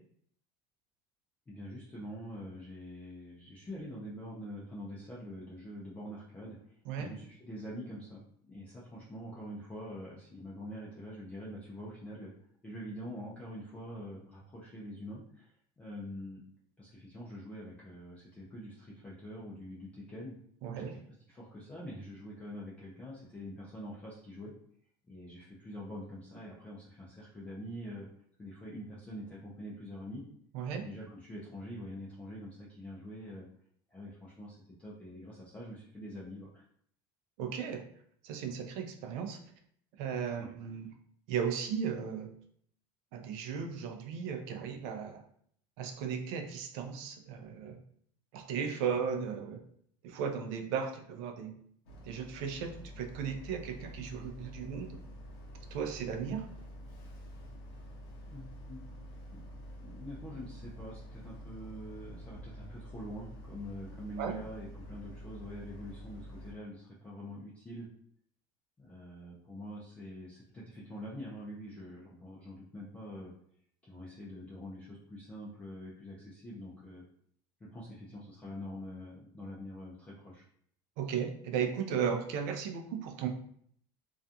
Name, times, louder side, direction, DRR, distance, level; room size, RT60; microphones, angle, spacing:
voice 1, 1.5-8.2 8.5-12.3 12.6-16.4 16.8-20.3 20.7-21.0 21.3-24.5 25.1-28.1 28.4-30.3 30.7-33.5 33.9-36.6 40.4-40.5 58.3-58.8 59.3-59.4 59.8-67.9 68.8-73.3 73.8-77.1 77.6-80.4, equal, 10° left, -6 dB, 0.4 m, -45 dB
voice 2, 20.6-21.0 30.5-30.8 37.4-37.8 38.2-39.4 40.0-40.9 41.3-42.3 43.1-45.2 45.8-47.8 48.3-49.6 50.0-51.5 52.0-52.7 53.0-55.0 55.7-56.5 64.2-64.4 81.0-83.3, right 7 dB, 60° right, 5 dB, 0.4 m, -36 dB
Boat Water vehicle, 51.9-66.5, equal, 60° left, 0.7 m, -48 dB
2.4 x 2.2 x 2.6 m, 0.64 s
cardioid pair, 170°, 12 cm